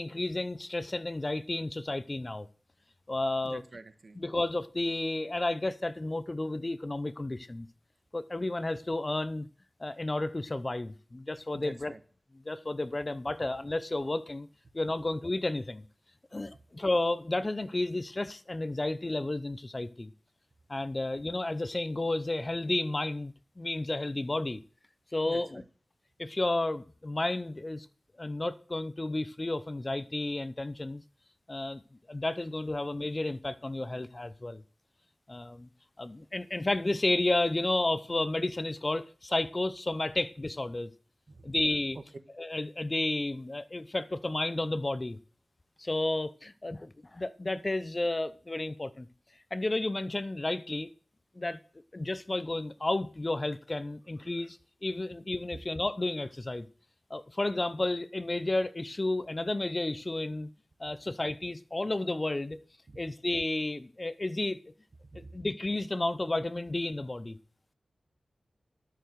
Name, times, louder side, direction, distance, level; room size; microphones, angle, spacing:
voice 1, 0.0-2.5 3.1-3.6 4.2-7.7 8.1-9.5 9.8-11.9 12.4-14.5 14.7-15.9 16.3-20.1 20.7-24.6 25.1-25.6 26.2-27.9 28.2-31.0 31.5-31.8 32.1-34.6 35.3-35.7 36.0-40.9 41.4-42.0 42.4-45.2 45.8-49.1 49.5-50.9 51.3-51.6 51.9-56.7 57.1-60.5 60.8-62.6 63.0-64.6 65.1-67.4, left 2 dB, 30° left, 0.7 m, -32 dB
voice 2, 3.4-4.2 11.5-12.0 25.3-25.7 41.3-41.5 41.9-42.0 54.3-54.5 62.9-63.0 65.0-65.4, right 3 dB, 50° right, 1.6 m, -47 dB
12.5 x 6.8 x 6.5 m
cardioid pair, 60°, 0 cm